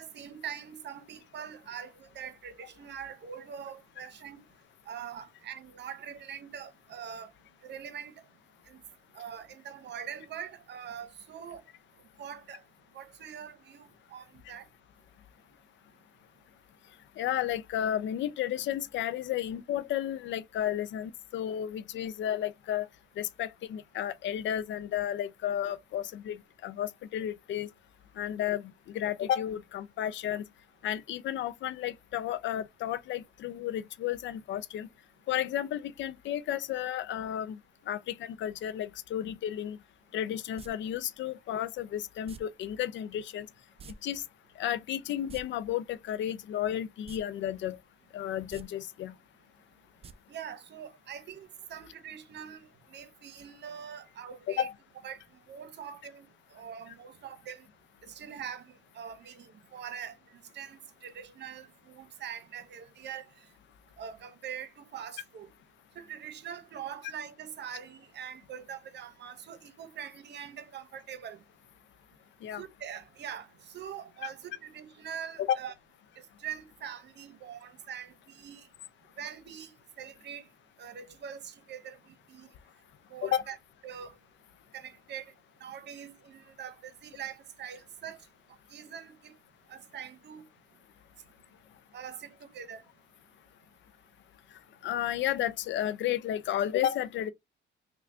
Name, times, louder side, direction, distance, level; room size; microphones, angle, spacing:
voice 1, 0.0-4.4 4.9-7.3 7.6-8.1 8.7-8.8 9.1-11.6 12.2-12.6 12.9-14.7 50.3-54.7 55.0-55.2 55.5-56.3 56.5-57.7 58.0-63.3 64.0-65.5 66.0-71.4 72.6-75.7 76.4-78.7 79.2-80.5 80.8-82.5 83.1-83.6 83.8-84.2 84.7-85.2 85.6-88.2 88.7-89.3 89.7-90.4 91.9-92.8, right 8 dB, 60° right, 0.8 m, -43 dB
voice 2, 17.2-22.9 23.2-27.7 28.2-30.4 30.8-34.9 35.3-37.6 37.9-39.8 40.1-43.5 44.0-44.2 44.6-47.8 48.1-49.1 54.5-54.7 72.4-72.6 74.2-74.3 75.4-75.6 83.2-83.4 94.8-97.3, left 11 dB, 70° left, 0.4 m, -32 dB
sound 1, 40.6-40.7 42.3-42.4 43.8-44.0 44.2-44.3 45.1-45.4 47.0-47.2 47.6-47.7 48.4-48.6 50.0-50.1 50.5-50.6, right 6 dB, 30° right, 0.4 m, -47 dB
3.3 x 2.2 x 3.6 m
cardioid pair, 90°, 20 cm